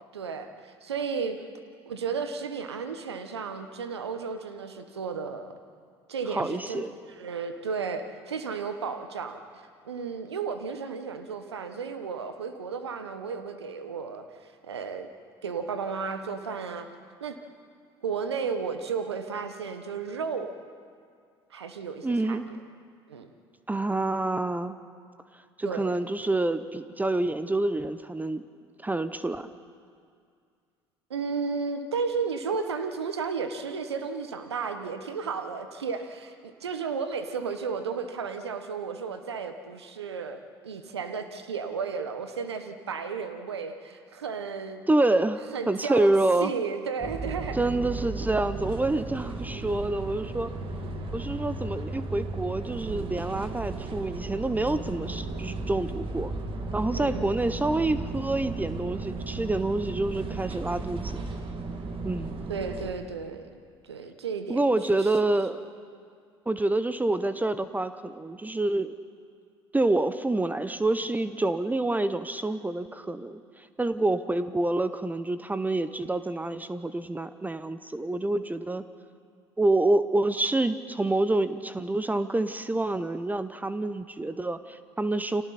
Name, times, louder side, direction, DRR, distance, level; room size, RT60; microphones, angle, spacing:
voice 1, 0.1-1.4 1.9-5.5 6.1-9.4 9.8-15.1 15.4-16.9 17.2-17.4 18.0-20.5 21.5-22.6 23.1-23.3 25.6-26.0 31.1-44.8 45.5-46.1 46.4-47.6 56.9-57.5 62.5-65.3, right 5 dB, 85° right, 9 dB, 1.3 m, -33 dB
voice 2, 6.3-6.9 22.0-22.5 23.7-24.8 25.6-28.4 28.8-29.5 44.9-46.5 47.5-50.5 51.1-56.3 56.7-61.2 62.0-62.3 64.5-65.6 66.5-68.9 69.7-78.8 79.6-85.4, right 2 dB, 10° right, 13 dB, 0.9 m, -27 dB
sound 1, 47.0-62.9, right 3 dB, 40° right, 2.2 m, -35 dB
29.5 x 25.0 x 4.3 m, 2.2 s
figure-of-eight pair, 60°, 14 cm